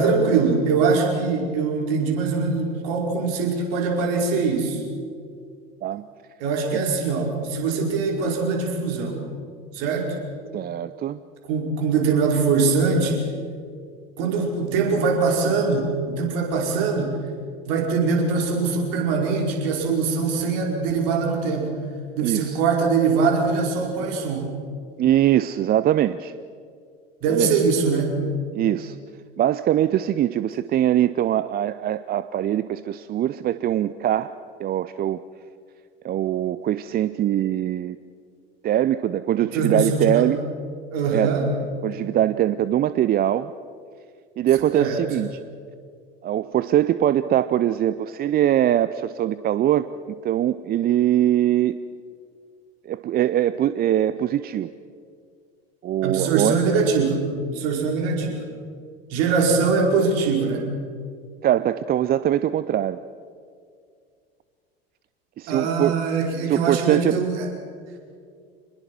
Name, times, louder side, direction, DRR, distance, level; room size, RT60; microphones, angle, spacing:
voice 1, 0.0-4.8 6.4-9.3 9.7-10.2 11.4-13.3 14.2-17.2 17.7-21.8 22.2-24.5 27.2-28.2 39.5-40.3 40.9-41.5 44.7-45.0 56.0-58.5 59.1-60.7 65.5-67.5, right 4 dB, 55° right, 1 dB, 5.1 m, -22 dB
voice 2, 10.5-11.2 22.2-22.6 25.0-26.3 27.3-27.5 28.5-29.0 29.4-34.3 34.6-35.2 36.0-38.0 38.6-40.4 41.1-41.3 41.8-43.5 44.4-45.3 46.2-51.8 52.9-54.7 55.8-56.6 61.4-63.0 65.4-66.0 66.5-67.2, right 11 dB, 30° right, 14 dB, 0.6 m, -22 dB
26.0 x 20.5 x 6.2 m, 2.2 s
figure-of-eight pair, 75°, 30 cm